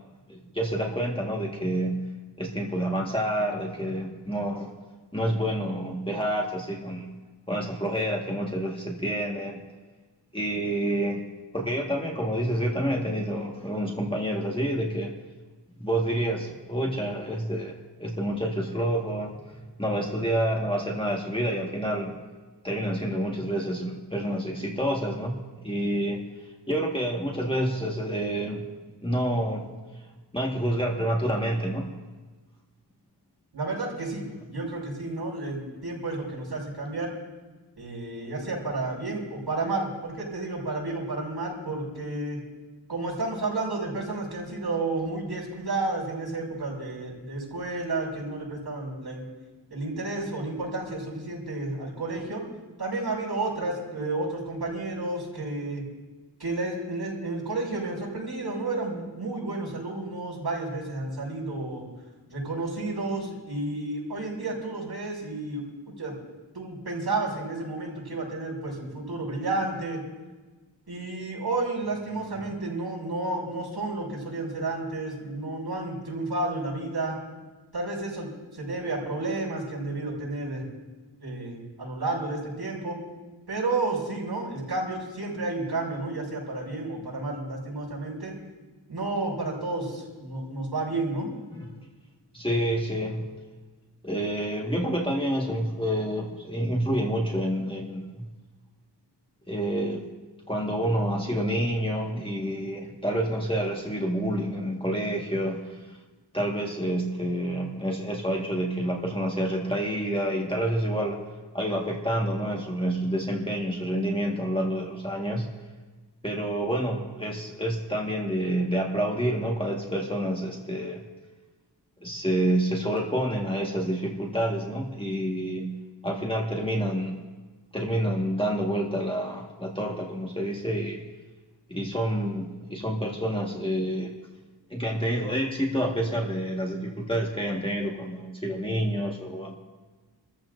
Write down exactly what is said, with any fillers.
ya se da cuenta, ¿no?, de que es tiempo de avanzar, de que no, no es bueno dejarse así con, con esa flojera que muchas veces se tiene. Y porque yo también, como dices, yo también he tenido unos compañeros así, de que vos dirías, pucha, este, este muchacho es flojo, no va a estudiar, no va a hacer nada de su vida, y al final terminan siendo muchas veces personas exitosas, ¿no? Y yo creo que muchas veces eh, no, no hay que juzgar prematuramente, ¿no? La verdad que sí, yo creo que sí, ¿no? El tiempo es lo que nos hace cambiar, eh, ya sea para bien o para mal. ¿Por qué te digo para bien o para mal? Porque como estamos hablando de personas que han sido muy descuidadas en esa época de, de escuela, que no le prestaban la, el interés o la importancia suficiente al colegio, también ha habido otras, eh, otros compañeros que, que le, en, el, en el colegio me han sorprendido, ¿no? Eran muy buenos alumnos, varias veces han salido reconocidos, y hoy en día tú los ves y pucha, tú pensabas en ese momento que iba a tener pues un futuro brillante, y hoy lastimosamente no, no, no son lo que solían ser antes, no, no han triunfado en la vida. Tal vez eso se debe a problemas que han debido tener eh, a lo largo de este tiempo, pero sí, ¿no? El cambio, siempre hay un cambio, ¿no? Ya sea para bien o para mal, lastimosamente, no para todos no, nos va bien, ¿no? Sí, sí. Eh, yo creo que también eso eh, influye mucho en, en eh, cuando uno ha sido niño y tal vez no se ha recibido bullying en el colegio, tal vez este, es, eso ha hecho de que la persona sea retraída, y tal vez eso igual ha ido afectando, ¿no?, en su, en su desempeño, en su rendimiento a lo largo de los años. Pero bueno, es, es también de, de aplaudir, ¿no?, cuando estas personas este, Se, se sobreponen a esas dificultades, ¿no?, y al final terminan, terminan dando vuelta la, la torta, como se dice, y, y, son, y son personas eh, que han tenido éxito a pesar de las dificultades que hayan tenido cuando han sido niños o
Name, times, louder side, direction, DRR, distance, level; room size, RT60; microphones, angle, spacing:
voice 1, 0.3-2.0 2.4-4.7 5.1-7.1 7.5-9.6 10.3-11.2 11.5-15.1 15.8-22.1 22.6-25.4 25.6-26.2 26.7-28.6 29.0-29.7 30.3-31.9 91.5-91.7 92.3-93.2 94.0-98.3 99.5-100.0 100.5-105.8 106.3-111.2 111.5-115.5 116.2-121.0 122.0-125.7 126.0-127.1 127.7-131.0 131.7-134.1 134.7-139.5, right 1 dB, 10° left, -1 dB, 1.7 m, -28 dB
voice 2, 33.5-37.1 37.8-42.4 42.9-49.2 49.7-52.4 52.8-55.8 56.4-61.8 62.3-65.6 66.0-66.2 66.5-70.0 70.9-77.2 77.7-80.7 81.2-83.0 83.5-88.3 88.9-91.3, right 2 dB, 60° right, -3 dB, 6.3 m, -31 dB
28.5 x 14.5 x 2.7 m, 1.3 s
wide cardioid pair, 95°, 44 cm